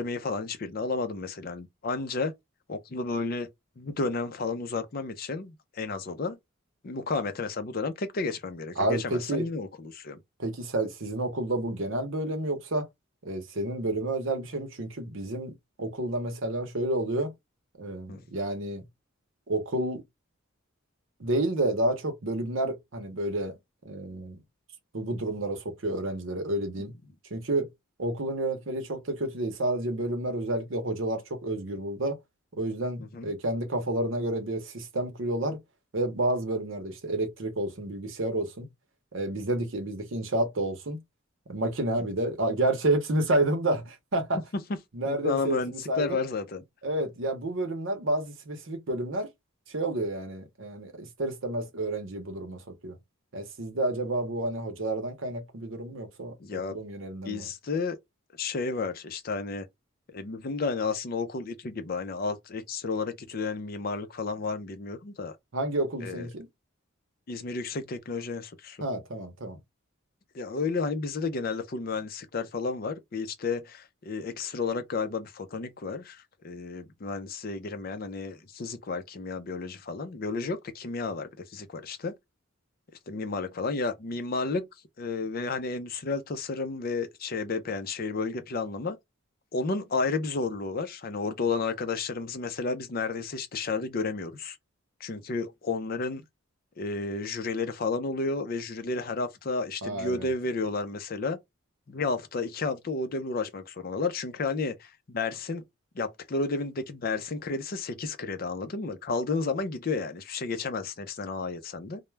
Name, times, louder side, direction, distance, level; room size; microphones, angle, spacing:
voice 1, 0.0-2.3 2.7-3.5 3.8-6.4 6.8-10.2 18.1-18.2 33.0-33.3 42.0-42.1 44.5-44.8 45.1-46.6 56.4-56.8 57.2-58.0 58.4-59.7 60.1-65.3 66.0-66.3 67.3-68.8 70.3-82.1 83.1-84.7 85.0-89.0 89.5-94.6 95.0-96.2 96.8-101.4 101.9-105.6 106.0-112.0, left 4 dB, 45° left, 0.5 m, -32 dB
voice 2, 8.8-9.5 10.4-12.9 13.2-15.5 15.8-17.3 17.8-18.8 19.5-20.0 21.2-23.6 23.8-24.4 24.9-26.9 27.3-27.7 28.0-32.2 32.6-35.6 35.9-38.7 39.1-41.0 41.5-44.4 44.9-46.2 46.8-49.3 49.7-53.0 53.3-57.5 65.5-66.5 68.8-69.6 99.8-100.3, right 1 dB, 65° right, 0.7 m, -30 dB
2.3 x 2.1 x 3.1 m
head